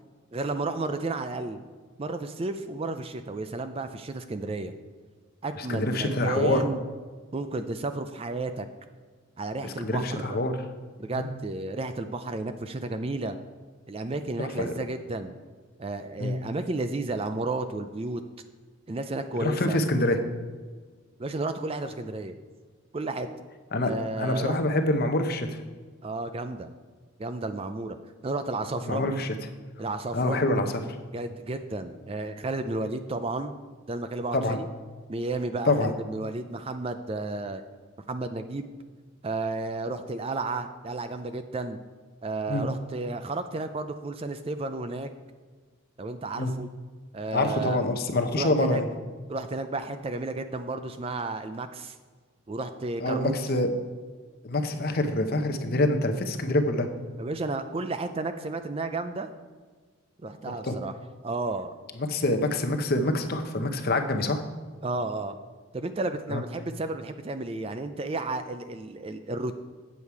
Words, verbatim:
غير لما اروح مرتين على الاقل، مره في الصيف ومره في الشتاء. ويا سلام بقى في الشتاء اسكندريه، اسكندريه اجمل في الشتاء مكان حوار. ممكن تسافره في حياتك على ريحه اسكندريه في الشتاء البحر. حوار. بجد ريحه البحر هناك في الشتاء جميله، الاماكن هناك لذيذه تحفه. جدا. آه، آه، مم. اماكن لذيذه، العمارات والبيوت، الناس هناك بتروح فين في كويسه. اسكندريه؟ باشا انا رحت كل حته في اسكندريه، كل حته. انا انا بصراحه اه, بحب المعموره في الشتاء. آه جامده، جامده المعموره. انا رحت المعموره في العصافره، الشتاء. اه حلو العصافره العصافره. جد جدا. آه خالد بن الوليد طبعا، ده المكان اللي بقعد فيه. طبعا. ميامي بقى، خالد بن طبعا. الوليد، محمد آه محمد نجيب. آه رحت القلعه، القلعه جامده جدا. آه رحت مم. خرجت هناك برضه في مول سان ستيفانو هناك، لو انت عارفه. مم. عارفه طبعا آه بس ما رحتوش ولا ورحت هناك، مره. رحت هناك بقى حته جميله جدا برضه اسمها الماكس، ورحت اه الماكس. كارفور. الماكس في اخر في اخر اسكندريه، ده انت لفيت اسكندريه كلها. يا باشا انا كل حته هناك سمعت انها جامده رحتها رحتها. بصراحه. اه ماكس ماكس ماكس ماكس تحفه. ماكس في العجمي صح؟ اه اه طب انت لما بت- لما اه بتحب تسافر بتحب تعمل ايه؟ يعني انت ايه ع... ال... ال... ال... الروت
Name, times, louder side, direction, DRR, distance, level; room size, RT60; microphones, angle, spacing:
voice 1, 0.3-1.6 2.0-4.7 5.4-6.8 7.3-8.7 9.4-10.4 11.0-13.4 13.9-15.3 15.8-18.2 18.9-19.8 21.2-22.4 22.9-23.3 23.8-24.6 26.0-26.7 27.2-28.0 28.2-29.0 29.8-30.4 31.1-33.5 33.9-34.7 35.1-37.6 38.1-38.7 39.2-41.8 42.2-45.1 46.0-46.7 47.1-47.8 48.4-48.8 49.3-52.0 52.5-53.3 57.2-59.3 60.2-60.9 61.2-61.7 64.8-65.4 65.7-69.5, right 2 dB, 25° right, 9 dB, 0.4 m, -32 dB
voice 2, 5.6-6.6 9.6-10.5 11.1-11.3 14.4-14.7 16.2-16.4 19.4-20.2 23.7-23.9 24.2-25.6 28.8-29.3 30.1-30.8 34.3-34.6 35.6-35.9 42.5-42.7 46.3-46.5 47.3-48.9 53.0-53.7 54.4-56.9 60.5-60.7 62.0-64.4 66.3-66.4, left 2 dB, 45° left, 6 dB, 0.7 m, -26 dB
8.4 x 7.2 x 4.6 m, 1.5 s
head